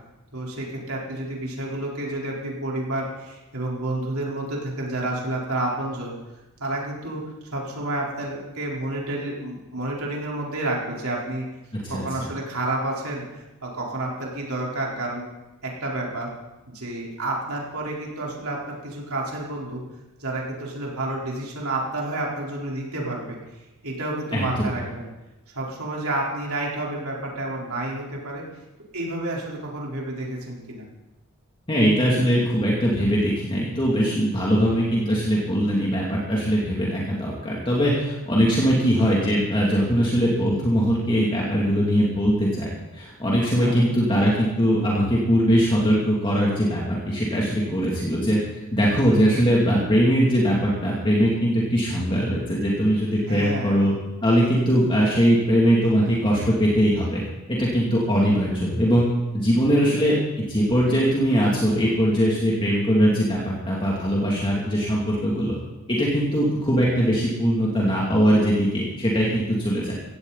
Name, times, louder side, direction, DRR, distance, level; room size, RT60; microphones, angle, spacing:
voice 1, 0.3-6.1 6.6-7.2 7.5-11.5 11.9-15.3 15.6-16.3 16.7-19.8 20.2-23.4 23.8-25.0 25.5-28.4 28.9-30.8 43.6-43.8 53.3-53.8, right 2 dB, 70° right, -3 dB, 4.3 m, -30 dB
voice 2, 11.7-12.0 24.3-24.6 31.7-48.4 48.7-53.9 54.2-59.1 59.3-65.6 65.9-69.9, equal, 25° left, -5 dB, 2.9 m, -21 dB
17.5 x 16.0 x 4.2 m, 1.0 s
head